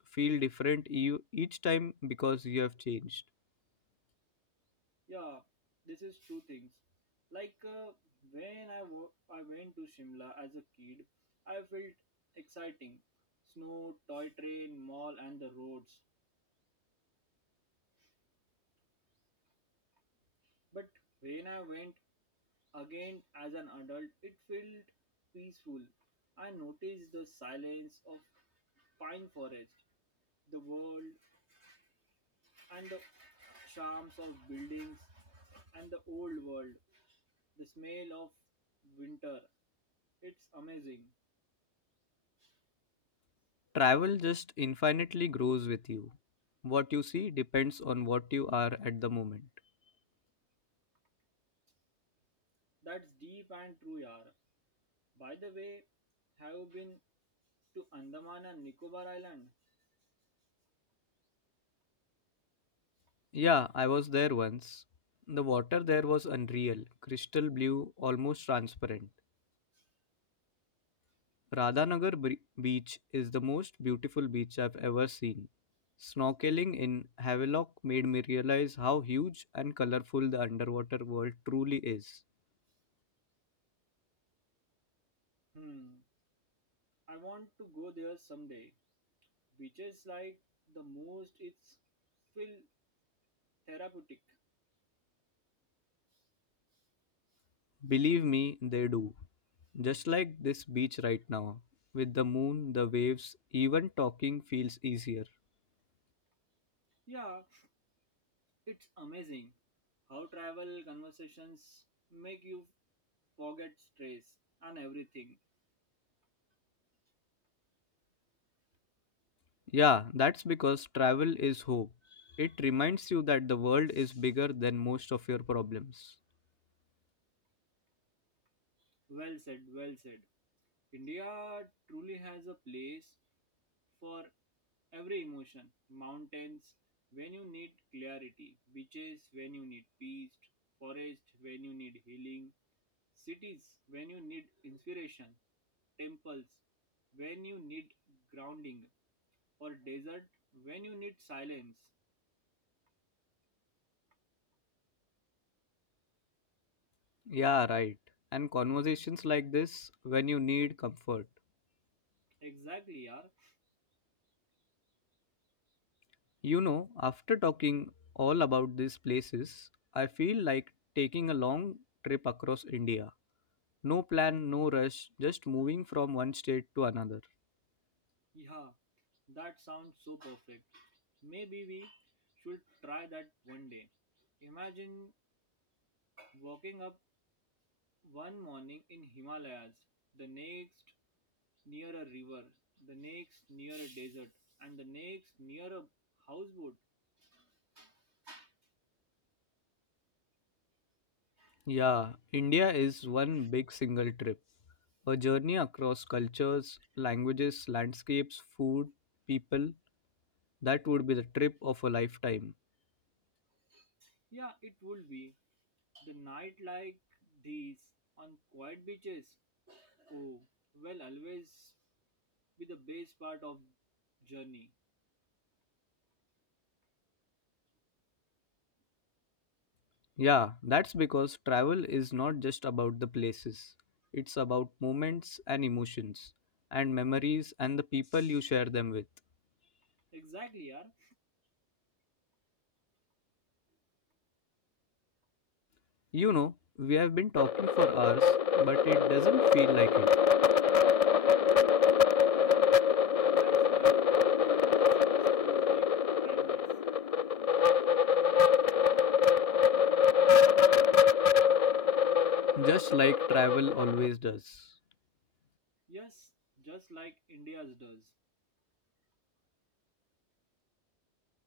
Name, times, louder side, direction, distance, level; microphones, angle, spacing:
voice 1, 0.2-3.2 43.7-46.1 46.6-49.4 63.3-64.8 65.3-69.1 71.5-75.5 76.0-82.2 97.8-99.1 99.7-101.6 101.9-105.3 119.7-121.9 122.4-126.1 157.3-158.0 158.3-161.2 166.4-167.9 168.2-169.7 169.9-170.6 171.0-171.8 172.0-173.1 173.8-177.2 201.7-204.4 205.1-208.9 209.3-209.7 210.6-212.5 230.2-233.7 234.1-236.3 236.7-239.0 246.1-250.1 262.6-264.7, left 6 dB, 65° left, 1.4 m, -31 dB
voice 2, 5.1-5.4 5.8-6.7 7.3-11.1 11.5-11.9 12.3-13.0 13.5-16.0 18.0-18.1 20.7-20.9 21.2-21.9 22.7-24.8 25.3-25.9 26.4-28.4 28.8-29.8 30.5-31.9 32.5-37.2 37.6-38.3 38.8-39.5 40.2-41.1 42.4-42.5 52.8-54.3 55.1-55.9 56.4-57.0 57.7-59.5 85.5-86.0 87.1-88.7 89.6-90.4 90.7-91.8 92.3-92.7 93.7-94.2 107.1-107.7 108.7-109.5 110.1-111.8 112.1-112.7 113.4-114.3 114.6-115.4 129.1-130.2 130.9-133.1 134.0-134.3 134.9-136.7 137.1-140.3 140.8-142.5 143.2-145.3 146.0-146.5 147.1-148.9 149.6-151.9 162.4-163.5 178.3-178.7 179.3-180.9 181.2-182.0 182.4-183.9 184.4-185.1 186.2-187.0 188.0-189.7 190.1-190.7 191.6-194.3 194.6-195.9 196.2-196.8 197.2-197.4 197.8-198.0 198.2-198.5 201.4-201.5 203.3-203.5 213.7-215.3 215.9-217.8 218.2-219.3 219.7-220.5 220.7-221.7 222.6-223.7 224.2-224.7 240.1-241.1 252.3-252.7 253.3-255.9 256.2-256.7 258.5-258.6 265.9-266.3 266.6-268.1, right 1 dB, 75° right, 8.5 m, -47 dB
sound 1, 247.4-264.1, left 8 dB, 45° left, 0.5 m, -25 dB
omnidirectional pair, 1.1 m